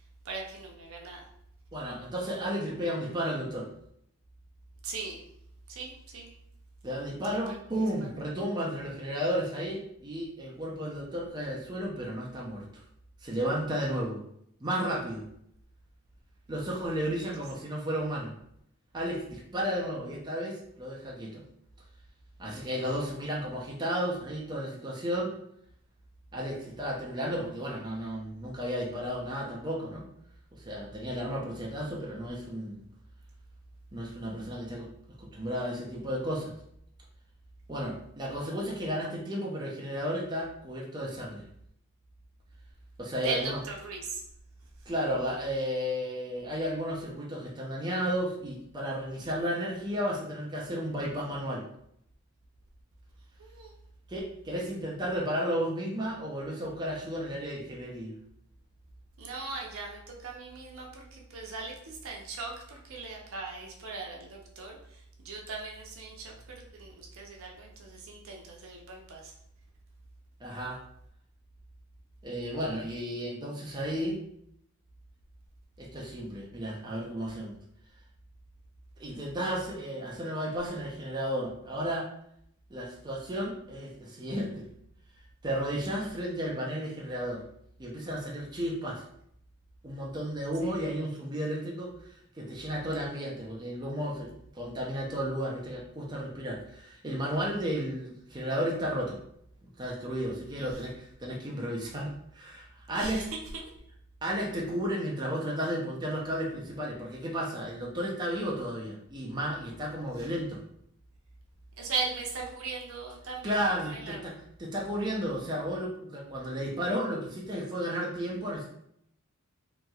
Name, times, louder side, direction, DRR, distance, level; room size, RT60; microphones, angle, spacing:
voice 1, 0.2-1.3 4.8-5.2 5.7-6.3 7.2-7.6 8.0-8.1 43.2-44.2 53.4-53.7 59.2-69.3 90.6-90.7 100.6-100.8 102.9-103.2 103.5-103.6 110.2-110.3 111.8-114.2, right 4 dB, 75° right, 0 dB, 0.6 m, -39 dB
voice 2, 1.7-3.7 6.8-12.7 13.2-14.2 14.6-15.2 16.5-18.3 18.9-21.4 22.4-25.4 26.3-30.1 30.5-32.8 33.9-34.9 35.2-36.5 37.7-41.5 43.0-43.6 44.9-51.6 54.1-58.2 70.4-70.8 72.2-74.2 75.8-77.6 79.0-82.1 82.7-84.7 85.4-87.4 87.8-89.0 89.8-91.9 92.3-99.2 99.8-103.3 104.2-110.6 113.4-118.7, equal, 20° right, -4 dB, 0.5 m, -33 dB
3.0 x 2.6 x 2.3 m, 0.71 s
head